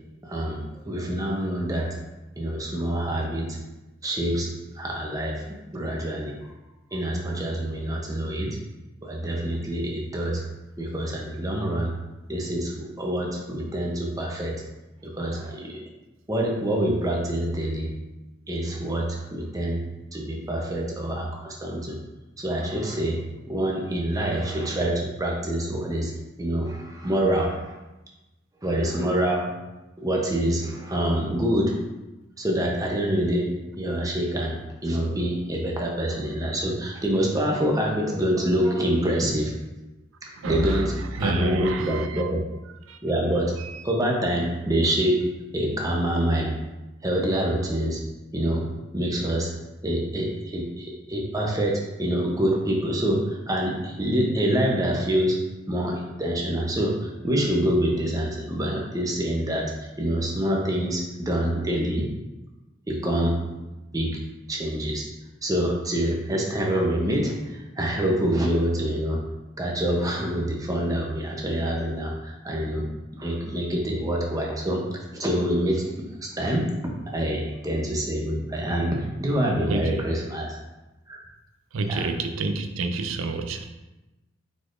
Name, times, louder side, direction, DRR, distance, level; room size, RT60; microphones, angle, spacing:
voice 1, 0.2-2.0 2.4-3.6 4.0-5.4 5.7-6.5 6.9-8.6 9.0-10.4 10.8-11.9 12.3-14.6 15.0-15.8 16.3-17.9 18.5-19.8 20.1-22.0 22.4-26.1 26.4-27.7 28.6-29.5 30.0-31.8 32.4-39.5 40.3-42.4 43.0-43.6 43.8-45.3 45.5-46.5 47.0-48.0 48.3-48.7 48.9-49.5 49.8-55.4 55.7-59.7 60.0-62.1 62.9-63.4 63.9-64.2 64.5-65.1 65.4-69.2 69.6-72.9 73.2-75.9 76.2-76.7 77.1-80.6 81.1-81.2 81.8-82.0, right 1 dB, 20° right, -1 dB, 0.7 m, -26 dB
voice 2, 40.4-40.9 41.2-42.3 42.9-43.0 43.6-43.8 79.7-80.0 81.7-83.7, right 3 dB, 85° right, 7 dB, 0.5 m, -29 dB
4.7 x 4.2 x 2.5 m, 1.0 s
head